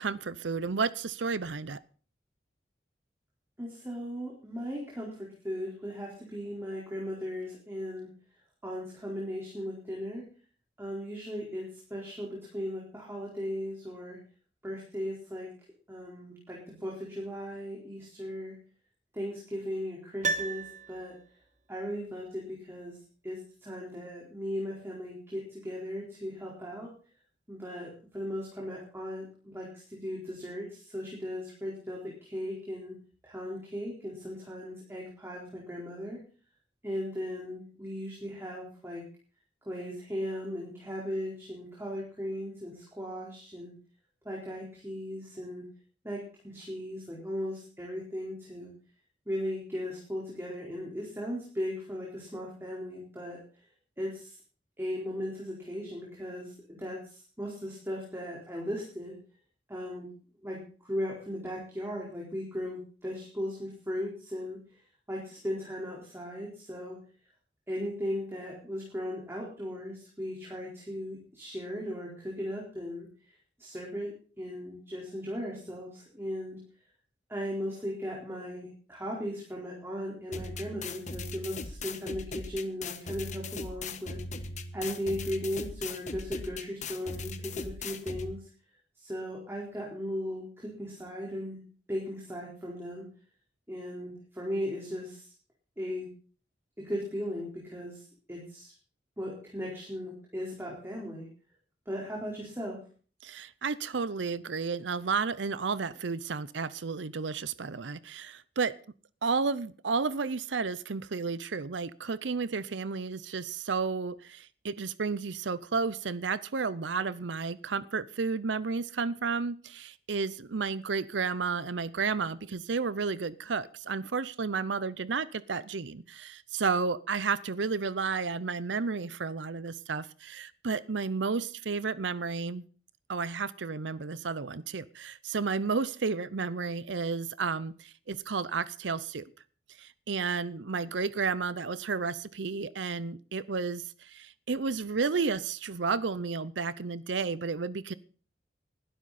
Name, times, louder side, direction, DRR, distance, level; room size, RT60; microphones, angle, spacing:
voice 1, 0.0-1.8 103.2-108.8 109.2-132.6 133.1-139.3 139.8-147.9, right 5 dB, 80° right, 17 dB, 0.7 m, -32 dB
voice 2, 3.6-8.1 8.6-10.3 10.8-11.6 11.9-14.2 14.6-15.5 15.9-18.6 19.1-21.2 21.7-23.0 23.2-26.9 27.5-32.9 33.2-36.2 36.8-39.1 39.7-43.7 44.2-45.7 46.0-48.7 49.3-53.4 54.0-54.4 54.8-59.2 59.7-60.1 60.4-64.6 65.1-67.0 67.7-73.1 73.6-76.6 77.3-84.2 84.7-88.5 89.0-91.6 91.9-93.0 93.7-95.3 95.8-96.1 96.8-98.7 99.2-101.3 101.9-102.8, equal, 15° right, -3 dB, 4.3 m, -37 dB
Piano, 20.2-21.5 21.8-21.9, right 4 dB, 40° right, 1.6 m, -33 dB
sound 1, 80.3-88.3, left 3 dB, 40° left, 1.4 m, -39 dB
20.5 x 12.5 x 4.2 m, 0.40 s
head